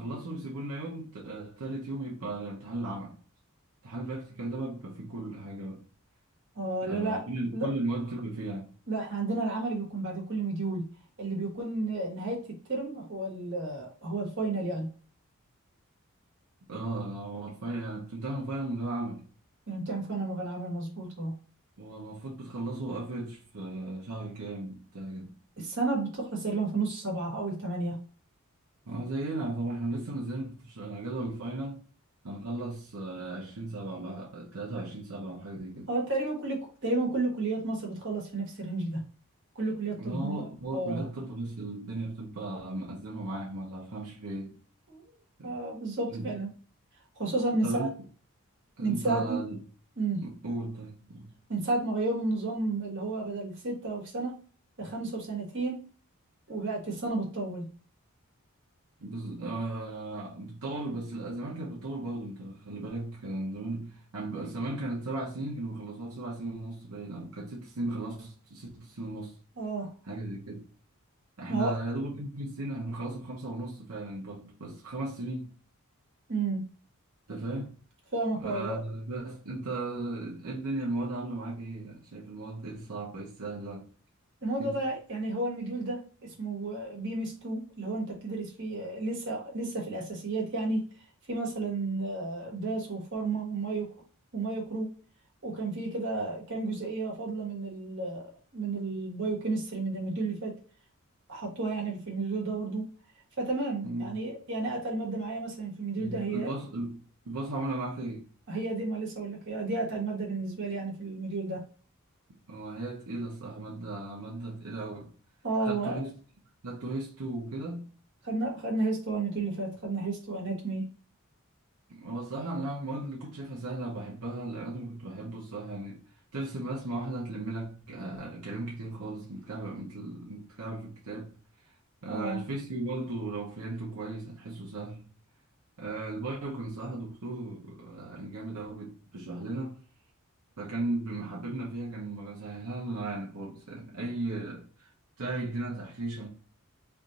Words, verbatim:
خلصوا يسيبوا لنا يوم ت- تالت يوم يبقى امتحان العمل. امتحان براكتيكال ده بقى بيبقى فيه كل حاجة بقى. اه لا آه، لا كل كل لا المواد بتبقى فيه يعني. لا احنا عندنا العمل بيكون بعد كل مديول، اللي بيكون نهاية الترم هو ال هو الفاينل يعني. اه هو الفاينل يعني بتمتحنوا فاينل من غير عمل. بنمتحن فاينل من غير عمل، مظبوط اه. هو المفروض بتخلصوا افريج في شهر كام بتاع كده. السنة بتخلص تقريبا في نص سبعة أول تمانية. اه زينا طبعا احنا لسه نازلين في ش- جدول الفاينل. هنخلص آه، عشرين سبعة بقى تلاتة وعشرين سبعة وحاجة زي كده. اه تقريبا كل تقريبا كل كليات مصر بتخلص في نفس الرينج ده، كل كليات لا طب هو هو كلية اه. الطب بس الدنيا بتبقى مأزمة معاك ما تفهمش في ايه. آه، بالظبط فعلا. خصوصا من طب انت ساعة من انت ساعة مم. قول طيب. من ساعة ما غيروا النظام اللي هو بدل ستة وسنة لخمسة وسنتين، وبقت السنة بتطول. بز... آه بتطول بس لا زمان كانت بتطول برضه انت خلي بالك كان زمان يعني بقى زمان كانت سبع سنين كانوا بيخلصوها في سبع سنين ونص باين أو كانت ست سنين بيخلصوا في ست سنين ونص اه حاجة زي كده. ما احنا هو يا دوب كده في سنين احنا بنخلصها في خمسة ونص فعلا برضه بس خمس سنين. امم انت فاهم؟ فاهمك اه. ف- بس انت ايه الدنيا المواد عاملة معاك ايه؟ يعني شايف المواد ايه الصعبة ايه السهلة الموضوع كده؟ ده يعني هو المديول ده اسمه بي ام اس اتنين، اللي هو انت بتدرس فيه لسه لسه في الاساسيات يعني. في مثلا آه، باس وفارما ومايكرو ومايكرو وكان في كده كام جزئيه فاضله من ال من البايوكيمستري من المديول اللي فات، حطوها يعني في المديول ده برضه. فتمام يعني، مم. يعني اتقل ماده معايا مثلا في المديول ده هي الباص الباص عاملة معاك ايه؟ هي دي، ما لسه اقول لك، هي دي اتقل ماده بالنسبه لي يعني في المديول ده. هو هي تقيلة الصراحة مادة مادة تقيلة أوي. خدته اه هيست خدته هيستو وكده. خدنا خدنا هيستو المديول اللي فات، خدنا هيستو اناتومي. هو الصراحة أنا المواد اللي كنت شايفها سهلة بحبها الأناتومي كنت بحبه الصراحة يعني. ترسم رسمة واحدة هتلم لك آه، كلام كتير خالص متكعب متل- متكعب في الكتاب. آه، اه الفيسيو برضه لو فهمته كويس هتحسه سهل. آه، البايو كان صراحة دكتور آه، يعني جامد أوي بيشرح لنا. فكان محببنا فيها كان مسهلها لنا يعني خالص يعني أي بتاع يدينا تحشيشة.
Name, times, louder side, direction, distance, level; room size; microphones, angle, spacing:
voice 1, 0.0-3.2 3.8-5.8 6.8-8.7 16.7-19.2 21.8-25.3 28.8-31.8 32.2-35.9 40.0-44.6 45.4-45.6 46.1-46.4 47.6-48.0 48.8-49.6 50.2-51.3 59.0-69.4 70.0-70.7 71.4-75.5 77.3-77.7 78.4-83.9 84.6-84.8 103.8-104.2 106.0-108.3 112.5-115.1 115.6-116.1 116.6-117.9 121.9-126.0 126.3-131.4 132.0-135.1 135.8-139.8 140.6-144.9 145.2-146.3, right 2 dB, 90° right, 0.9 m, -36 dB
voice 2, 6.5-7.2 7.5-7.7 8.9-10.8 11.2-12.4 12.7-14.9 19.7-21.3 25.6-28.0 35.9-39.0 39.5-41.1 44.9-45.0 45.4-46.5 47.2-47.9 48.8-49.4 50.0-50.2 51.5-54.3 54.8-55.8 56.5-57.6 69.6-69.9 71.5-71.7 76.3-76.6 78.1-78.8 84.4-86.0 86.4-90.8 91.3-93.9 94.3-94.9 95.4-98.2 98.5-100.5 101.3-102.8 103.4-106.5 108.5-111.6 115.4-116.0 118.2-120.8 132.1-132.4, right 2 dB, 55° right, 1.5 m, -32 dB
3.4 x 2.6 x 4.0 m
head